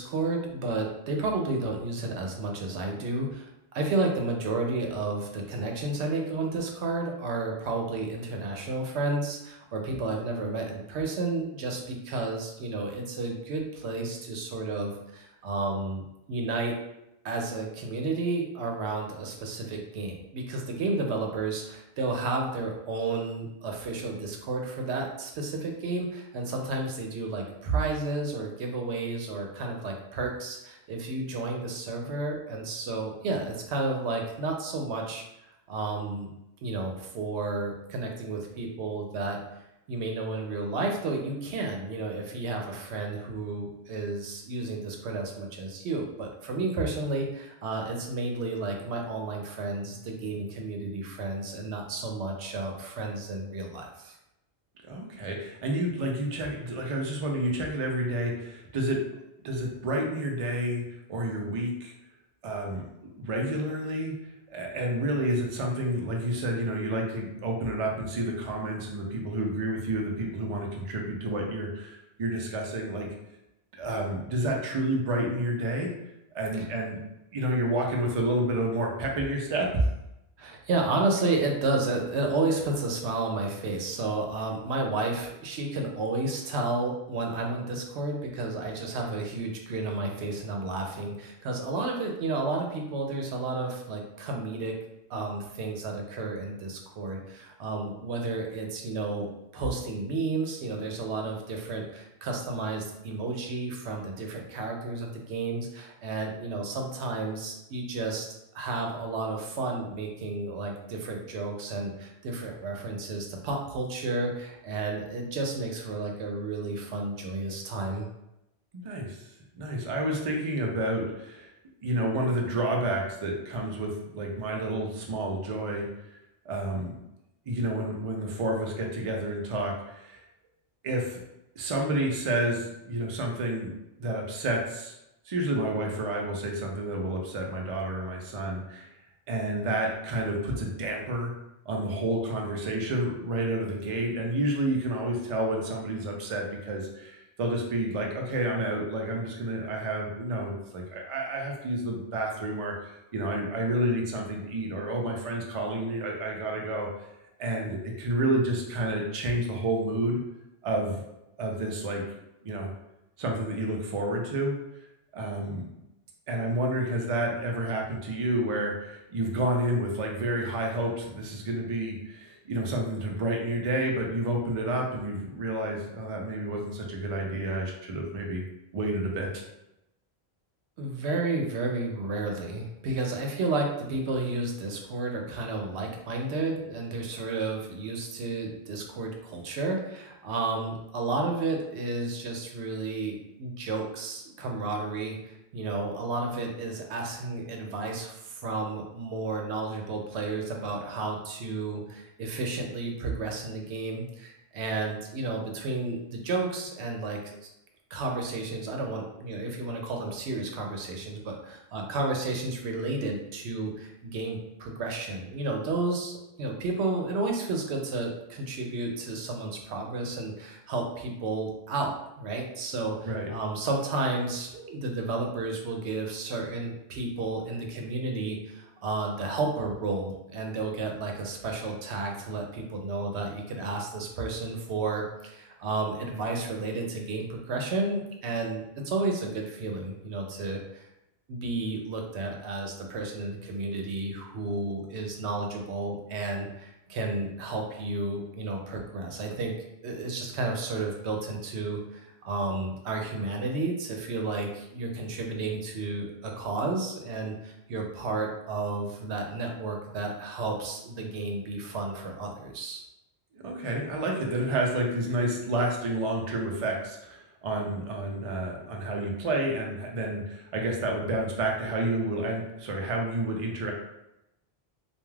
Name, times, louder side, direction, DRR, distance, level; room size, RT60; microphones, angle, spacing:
voice 1, 0.0-16.0 16.3-16.8 17.2-35.2 35.7-36.3 36.6-39.4 39.9-54.2 76.5-76.7 80.4-94.7 95.1-108.3 108.5-118.1 180.8-207.5 207.9-240.9 241.3-249.5 249.8-262.8, right 3 dB, 85° right, 2 dB, 0.8 m, -32 dB
voice 2, 54.8-59.0 59.4-60.8 61.1-61.9 62.4-64.1 64.5-73.1 73.7-75.9 76.3-79.8 118.8-119.2 119.5-121.5 121.8-126.2 126.5-126.9 127.5-130.2 130.8-131.2 131.6-133.7 134.0-134.9 135.3-138.9 139.3-141.3 141.7-156.9 157.4-160.2 160.6-161.0 161.4-162.0 162.4-162.7 163.2-164.6 165.1-165.7 166.3-178.4 178.7-179.4 223.0-223.3 263.3-273.7, right 1 dB, 45° right, 1 dB, 0.4 m, -30 dB
2.3 x 2.3 x 3.1 m, 0.87 s
omnidirectional pair, 1.1 m